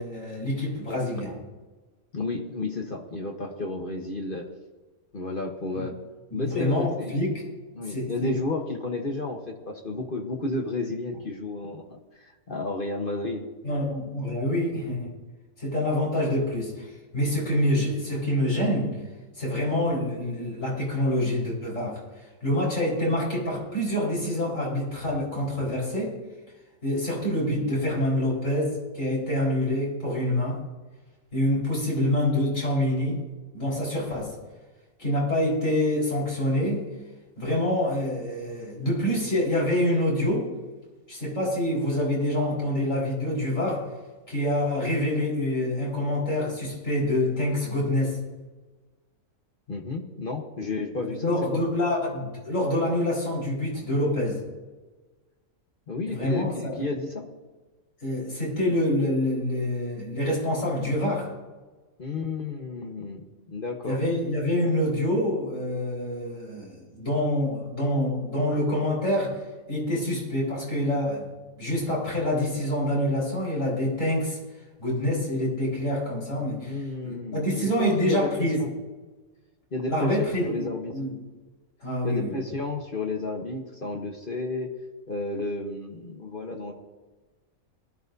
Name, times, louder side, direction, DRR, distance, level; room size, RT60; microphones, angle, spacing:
voice 1, 0.0-1.4 5.7-5.8 6.3-7.3 7.9-8.4 13.6-15.1 15.6-19.0 19.4-26.1 26.8-30.6 31.3-33.2 33.5-34.3 35.0-36.9 37.4-40.5 41.1-43.9 44.3-48.2 51.2-54.4 56.1-56.8 58.0-61.3 63.8-71.3 71.6-74.4 74.8-76.8 77.0-78.7 79.9-81.1 81.8-82.3, left 1 dB, 60° left, -5 dB, 5.0 m, -26 dB
voice 2, 2.1-4.5 5.1-5.9 6.3-13.5 49.7-51.3 55.9-57.3 62.0-64.0 76.6-78.7 79.7-81.0 82.0-84.7 85.1-86.7, left 2 dB, 40° left, 2 dB, 1.2 m, -32 dB
19.5 x 12.0 x 2.7 m, 1.3 s
omnidirectional pair, 1.6 m